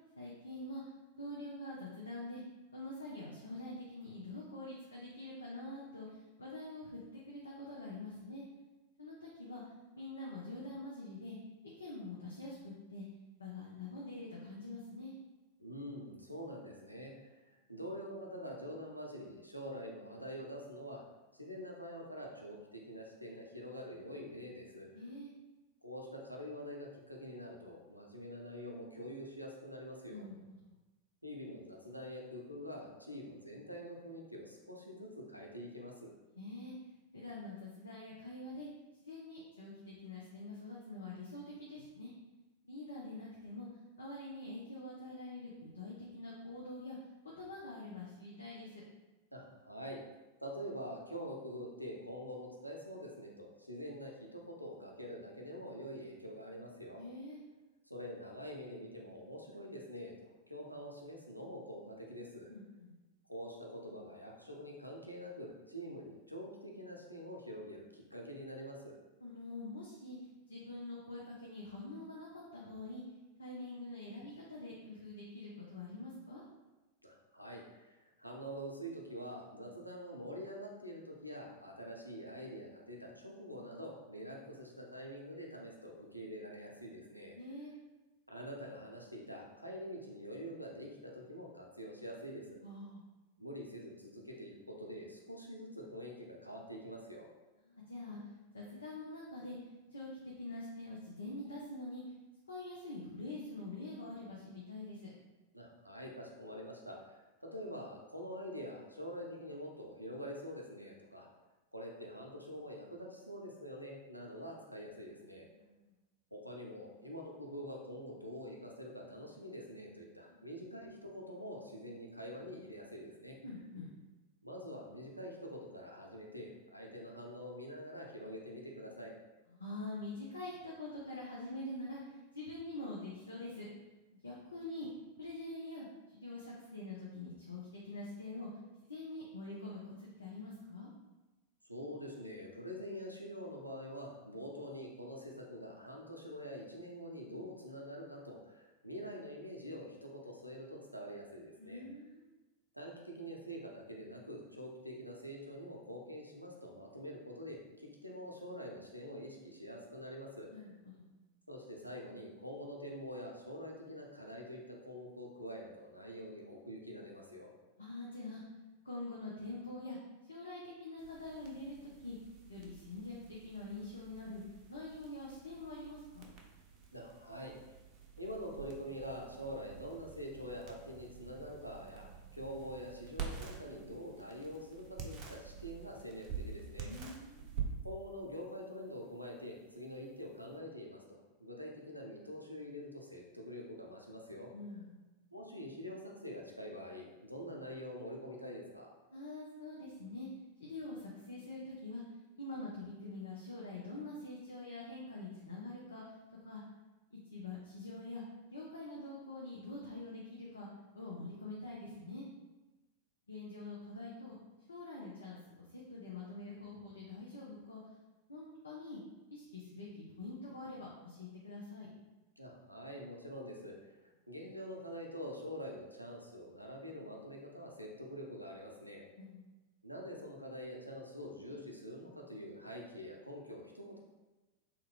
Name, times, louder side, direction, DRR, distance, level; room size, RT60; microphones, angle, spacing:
voice 1, 0.2-0.8 1.2-2.4 2.7-8.4 9.0-9.6 9.9-11.4 11.6-13.1 13.4-15.1 24.9-25.3 30.0-30.4 30.6-30.7 36.3-36.7 37.1-38.7 39.0-42.1 42.6-43.7 44.0-47.0 47.4-48.8 57.0-57.4 62.5-63.0 69.2-70.2 70.5-73.0 73.4-76.4 87.3-87.7 92.6-93.1 97.6-98.2 98.5-99.6 99.9-102.0 102.5-105.1 115.5-115.9 120.3-120.5 123.4-123.9 129.5-133.7 134.1-134.9 135.2-138.5 138.8-140.9 151.6-152.3 160.5-161.0 167.8-168.4 168.8-172.2 172.5-174.4 174.7-176.3 186.7-187.4 194.5-195.0 199.1-200.3 200.6-202.0 202.4-206.0 206.4-206.6 207.1-208.2 208.5-210.7 210.9-212.3 213.3-214.4 214.7-217.8 218.3-219.0 219.3-221.9 229.2-229.4, left 2 dB, 75° left, -4 dB, 0.5 m, -45 dB
voice 2, 15.6-21.0 21.3-24.9 25.8-30.2 31.2-36.1 49.3-50.0 50.4-57.0 57.8-62.5 63.3-68.9 77.0-87.3 88.3-92.6 93.4-97.3 105.5-111.3 111.7-115.5 116.3-123.4 124.4-129.1 141.6-151.8 152.7-160.5 161.5-167.5 176.9-177.5 178.2-186.9 187.8-194.5 195.3-198.9 222.4-229.0 229.8-234.0, equal, 90° right, 0 dB, 0.5 m, -46 dB
sound 1, 171.0-190.6, right 6 dB, 40° right, 0.5 m, -48 dB
3.3 x 2.3 x 3.1 m, 1.1 s
figure-of-eight pair, 90°, 0 cm